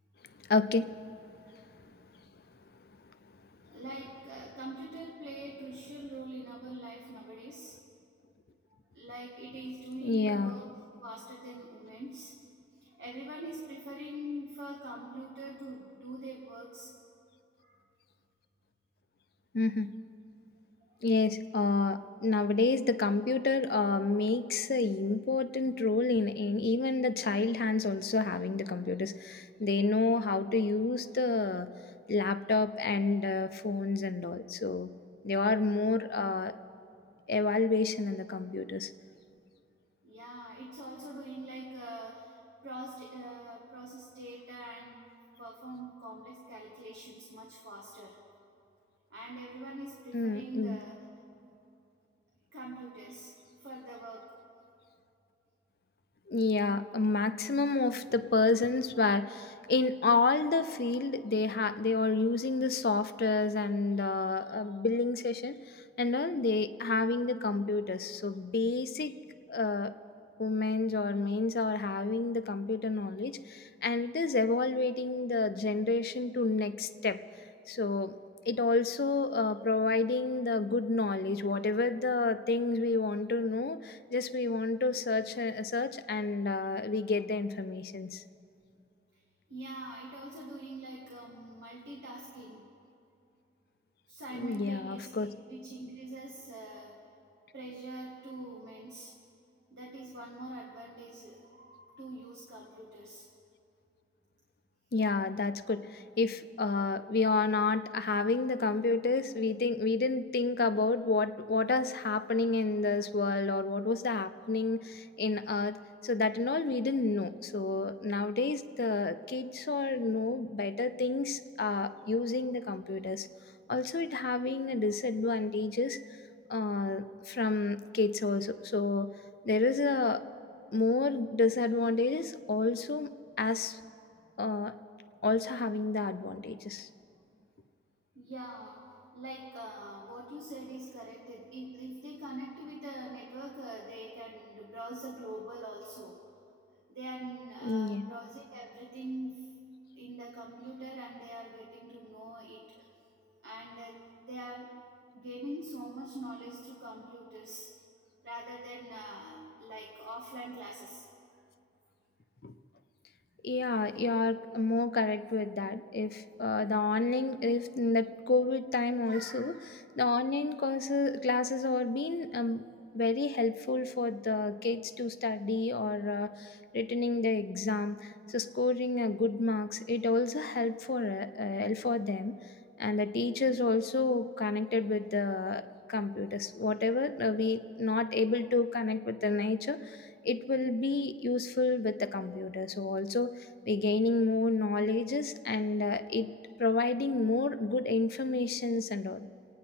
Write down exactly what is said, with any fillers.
Okay. Like uh, computer play a crucial role in our life nowadays. Like it is doing the Yeah. work faster than humans. Everyone is preferring for computer to do their works. Mm-hmm. Yes, uh, nowadays the computer uh, makes an important role in, in even the child hands also having the computers. They know how to use the laptop and uh, phones and all. So they are more uh, evaluation in the computers. Yeah, it's also doing like uh, process, uh, process data and perform complex calculations much faster. And everyone is preferring Mm-mm. uh, computers for the work. Yeah, a maximum of the persons were in all the field they have they are using the softwares and uh, uh, billing session and all they having the computers. So basic uh, women's or men's are having the computer knowledge and it is evaluating the generation to next step. So it also uh, providing the good knowledge whatever the things we want to know, just we want to search uh, search and uh, we get the informations. Yeah, it also doing like um, multitasking Yeah, of course. simultaneously, which increases uh, pressure to men's. That is one more advantage to use computers. Yeah, that's good. If uh, we are not having the computers, we think we didn't think about what what is happening in this world or what was the happening in Earth. So that and all we didn't know. So nowadays the kids are know better things uh, using the computers. Also, it having a disadvantages uh, from kids also. So there is a more disadvantages also as uh, also having the advantages. Yeah, like uh, what you said is correct. If, if they connect with a network, uh, they can browse the global also. They are Mm, uh, yeah. browsing everything f- in the computer and they are getting to know it. And uh, they are gaining so much knowledge through computers rather than uh, like offline classes. Yeah, you're more correct with that. If uh, the online, if in the COVID time also, the online courses classes are been um, very helpful for the kids to study or uh, returning the exam. So scoring a good marks, it also help for uh, uh, help for them, and the teachers also connected with the computers. Whatever uh, we not able to connect with the nature, it will be useful with the computer. So also we gaining more knowledges and uh, it providing more good informations and all.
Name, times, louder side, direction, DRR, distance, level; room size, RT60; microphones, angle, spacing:
voice 1, 0.4-0.9 10.0-10.6 19.5-19.9 21.0-31.7 32.1-34.9 35.2-36.5 37.3-38.9 50.1-50.8 56.3-65.6 66.0-69.1 69.5-69.9 70.4-77.2 77.7-78.2 78.5-88.2 94.3-95.3 104.9-115.8 116.0-123.3 123.7-126.0 126.5-129.1 129.4-130.2 130.7-133.1 133.4-133.8 134.4-134.7 135.2-136.9 147.6-148.0 162.4-162.5 163.4-172.6 172.9-182.3 182.8-185.6 185.9-193.3 193.7-196.3 196.6-199.3, left 3 dB, 55° left, 11 dB, 0.5 m, -30 dB
voice 2, 3.7-7.7 8.9-10.6 11.0-12.3 13.0-16.9 40.0-42.1 42.6-45.0 45.4-48.1 49.1-51.0 52.5-53.3 53.6-54.2 61.9-62.3 89.5-92.6 94.1-96.9 97.5-99.1 99.7-103.2 138.2-138.8 139.1-146.1 147.0-149.4 150.0-152.8 153.4-153.9 154.3-154.7 155.2-157.7 158.2-161.0 169.1-169.5, right 1 dB, 85° right, -3 dB, 1.8 m, -44 dB
28.0 x 9.4 x 4.3 m, 2.6 s
head